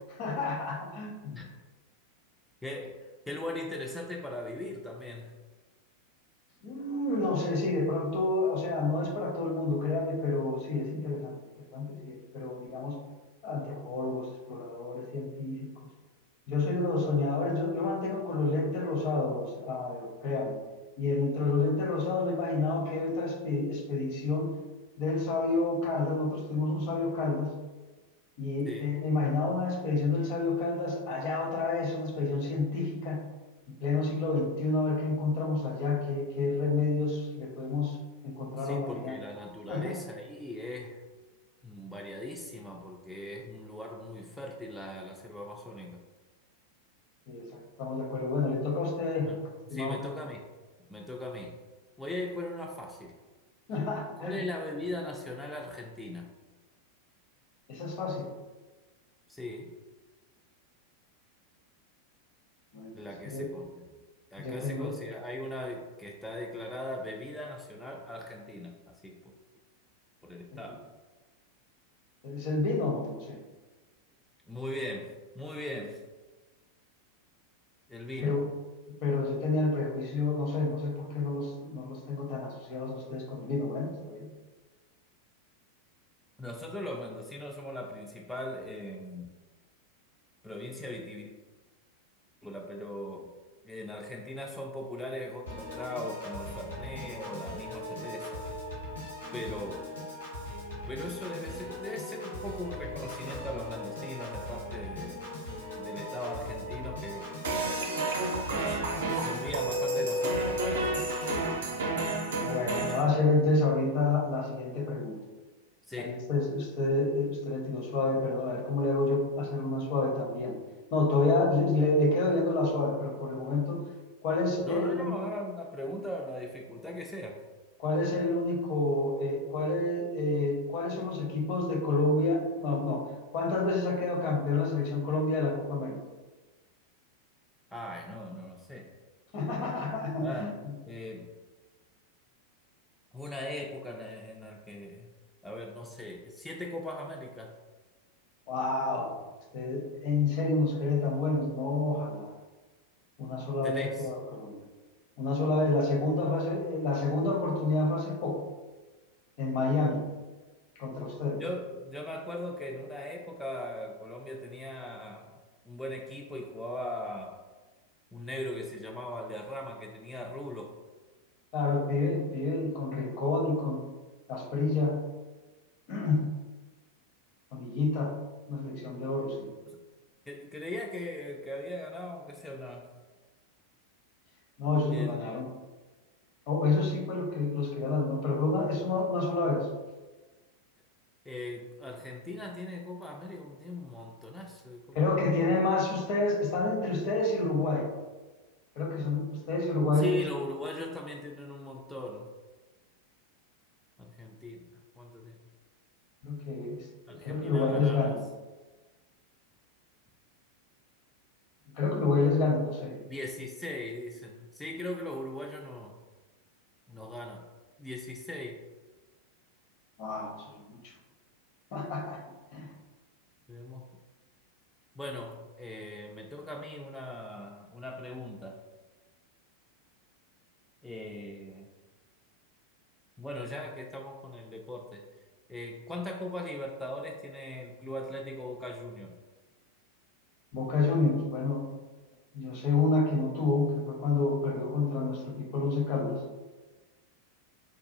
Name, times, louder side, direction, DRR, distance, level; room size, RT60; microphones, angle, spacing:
voice 1, 0.1-1.5 6.6-11.4 11.7-13.0 13.4-15.9 16.5-20.6 21.0-24.5 25.0-27.5 28.4-33.2 33.7-38.0 38.2-39.2 39.7-40.0 47.3-49.3 49.7-50.1 53.7-54.4 57.7-58.3 62.7-63.0 63.2-63.5 64.4-64.9 70.5-70.6 72.2-73.4 78.2-78.5 78.9-84.3 112.4-115.2 116.0-120.6 120.9-123.8 124.2-125.2 127.8-133.0 133.3-136.0 139.3-140.8 148.5-149.1 149.5-152.3 153.2-154.6 155.2-158.5 159.4-160.0 160.8-161.4 171.5-173.8 174.3-175.0 175.9-176.3 177.5-178.1 178.5-179.5 184.6-185.5 186.5-189.7 194.9-197.9 198.8-200.2 206.2-208.3 211.7-213.0 220.0-220.9 221.7-222.2 222.5-222.7 240.5-241.7 242.3-246.2, left 3 dB, 45° left, 1 dB, 0.6 m, -29 dB
voice 2, 2.6-5.4 28.7-28.9 38.6-41.1 41.6-46.0 49.2-50.5 50.9-51.6 52.0-53.2 54.2-56.3 59.3-59.8 62.9-63.9 64.3-69.3 70.2-70.9 74.5-76.0 77.9-78.4 86.4-89.3 90.4-91.3 92.4-93.3 93.6-98.4 99.3-99.9 100.9-105.3 105.8-107.3 108.6-110.9 111.6-111.9 112.6-113.1 115.9-116.2 124.6-127.4 137.7-138.9 140.2-140.6 140.9-141.4 143.1-145.1 145.4-147.6 153.6-154.1 161.4-165.3 165.6-167.4 168.1-170.8 179.7-179.8 180.3-183.0 184.9-185.5 191.3-195.5 199.9-202.3 204.0-204.7 205.0-205.4 207.1-208.1 213.1-216.0 216.9-217.5 217.8-218.7 223.5-223.9 225.0-228.6 230.8-231.7 233.2-235.1 235.5-239.2, left 1 dB, 5° left, -1 dB, 0.3 m, -39 dB
Piano / Organ, 95.5-111.5, left 1 dB, 75° left, 1.0 m, -40 dB
sound 1, 107.4-113.0, right 2 dB, 65° right, 0.5 m, -30 dB
3.8 x 2.3 x 2.6 m, 1.2 s
figure-of-eight pair, 90°, 0 cm